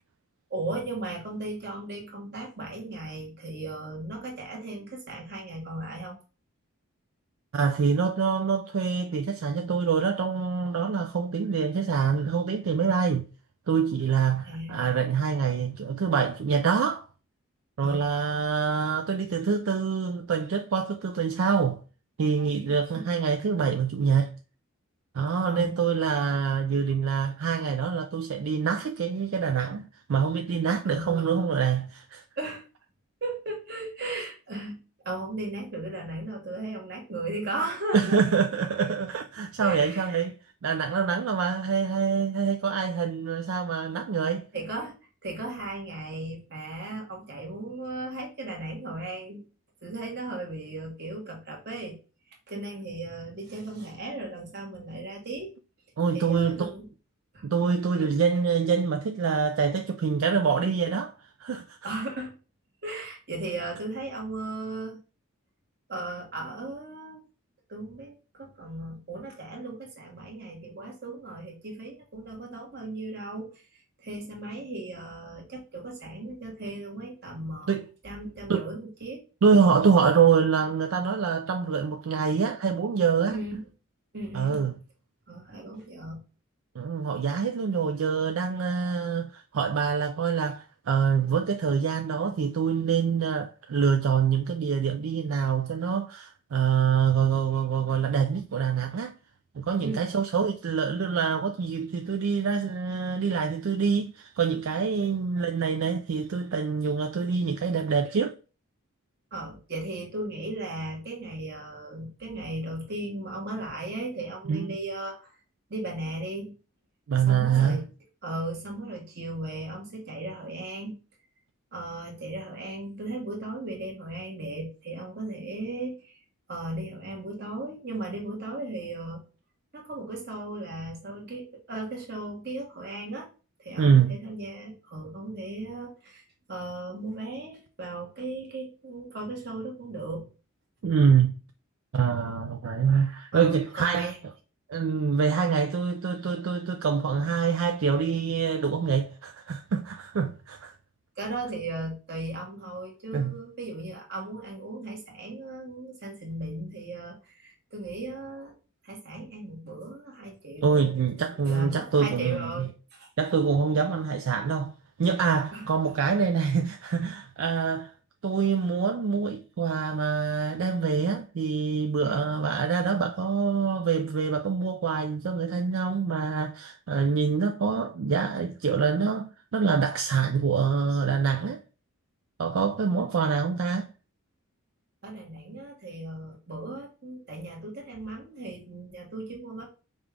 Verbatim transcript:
Ủa, nhưng mà công ty cho ông đi công tác bảy ngày thì, ờ, nó có trả thêm khách sạn hai ngày còn lại hông? À, thì nó nó nó thuê tiền khách sạn cho tôi rồi đó, trong đó là không tính tiền khách sạn, không tính tiền máy bay. Tôi chỉ là, À, à, rảnh hai ngày kiểu thứ Bảy, Chủ nhật đó. Rồi ờ, là tôi đi từ thứ Tư tuần trước qua thứ Tư tuần sau, thì nghỉ được hai ngày thứ Bảy và Chủ nhật. Đó, ờ, nên tôi là dự định là hai ngày đó là tôi sẽ đi nát hết cái cái Đà Nẵng, mà không biết đi nát được không nữa không rồi này. ông hổng đi nát được cái Đà Nẵng đâu, tôi thấy ông nát người thì có. Sao vậy, sao vậy? Đà Nẵng nó nắng đâu mà, hay hay hay, hay có ai hình rồi sao mà nát người? Thì có thì có hai ngày mà ông chạy muốn, ơ, hết cái Đà Nẵng, Hội An, tôi thấy nó hơi bị, ờ, kiểu, cập rập ấy, cho nên thì, ờ, đi chơi không lẽ rồi lần sau mình lại ra tiếp. Ôi Thì, tôi ờ, tôi lần tôi tôi được dân dân mà thích là chạy tới chụp hình cái rồi bỏ đi vậy đó. vậy thì, ờ, tui thấy ông, ơ, ờ, ở tôi hông biết có còn, ờ ủa, nó trả luôn khách sạn bảy ngày thì quá sướng rồi, thì chi phí nó cũng đâu có tốn bao nhiêu đâu. Thuê xe máy thì, ờ, chắc chỗ khách sạn nó cho thuê luôn ấy, tầm, ờ, tôi trăm trăm tôi rưỡi một chiếc. tôi hỏi tôi hỏi rồi là người ta nói là trăm rưỡi một ngày á, hay bốn giờ á. Ừm, ừm, ừm, Ừ. ờ, hai bốn giờ. Ừ, họ giá hết luôn rồi, giờ đang ờ, hỏi bà là coi là, ờ, với cái thời gian đó thì tôi nên, ờ, lựa chọn những cái địa điểm đi nào cho nó, ờ, gọi, gọi, gọi, gọi, gọi là đẹp nhất của Đà Nẵng á. Có những cái Ừm, xấu xấu thì lỡ lúc nào có dịp thì tôi đi ra, ờ, đi lại thì tôi đi, còn những cái lần này này thì tôi tận dụng là tôi đi những cái đẹp đẹp trước. ờ, vậy thì tôi nghĩ là cái ngày, ờ, cái ngày đầu tiên mà ông ở lại ấy thì ông Ừ. nên đi, ơ, đi Bà Nà đi. Bà Xong á rồi nào? ừ, xong á rồi chiều về ông sẽ chạy ra Hội An. Ờ, chạy ra Hội An, tôi thấy buổi tối về đêm Hội An đẹp thì ông có thể, ờ, đi Hội An buổi tối. Nhưng mà đi buổi tối thì, ờ, nó có một cái show là show ký ơ, cái show ký ức Hội An á, thì ông có Ừ. thể tham gia, ừ, ông có thể, ờ, mua vé vào cái cái coi cái show đó cũng được. Ừ. À, vậy ha. Ừ, Ờ, còn hai mày ừ, về hai ngày tôi tôi tôi tôi tôi cầm khoảng hai hai triệu đi đủ không vậy? cái đó thì, ờ, tùy ông thôi chứ ví dụ như là ông muốn ăn uống hải sản á, xanh xịn mịn thì, ờ, tôi nghĩ á, hải sản ăn một bữa hai triệu Ôi, chắc là chắc mất tôi hai triệu cũng rồi. chắc tôi cũng không dám ăn hải sản đâu. Nhưng à, còn một cái này này, à, tôi muốn mua ít quà mà đem về á, thì bữa bà ra đó bà có về về bà có mua quà gì cho người thân không mà, à, nhìn nó có giá kiểu là nó nó là đặc sản của Đà Nẵng á, có có cái món quà nào không ta? Ở Đà Nẵng á, thì, ờ, bữa tại nhà tôi thích ăn mắm thì nhà tôi chỉ mua mắm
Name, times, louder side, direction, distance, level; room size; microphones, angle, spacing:
voice 1, 0.5-6.2 14.5-14.8 17.8-18.1 22.6-23.1 25.4-25.7 30.8-31.3 32.4-32.6 33.2-38.2 38.8-38.9 39.6-40.1 44.5-44.9 45.2-49.5 49.8-52.0 52.5-55.5 56.1-56.9 57.3-57.5 57.9-58.1 60.5-60.7 61.8-62.3 62.8-65.0 65.9-67.2 67.7-79.2 83.3-83.7 84.1-84.6 85.3-86.2 99.8-100.1 105.0-105.1 109.3-115.3 115.7-116.5 117.3-117.9 118.2-121.0 121.7-126.2 126.5-129.2 129.7-133.3 133.6-140.3 143.3-144.2 151.2-158.5 158.8-161.0 161.4-163.1 165.5-165.7 172.0-172.2 185.0-189.7, right 2 dB, 45° right, 1.3 m, -36 dB
voice 2, 7.5-13.3 13.7-17.0 17.8-21.8 22.2-24.4 25.1-32.2 37.9-40.4 40.6-44.5 56.0-56.7 57.4-61.1 61.4-61.9 77.7-77.9 78.5-78.6 79.4-83.4 84.3-84.7 86.8-99.2 99.6-108.3 114.5-114.7 117.1-117.8 133.8-134.2 140.8-141.4 141.9-144.1 144.7-150.7 153.1-153.3 160.6-162.7 163.2-167.9 168.2-181.6 182.4-183.9, right 6 dB, 70° right, 0.4 m, -25 dB
5.2 x 2.4 x 3.3 m
head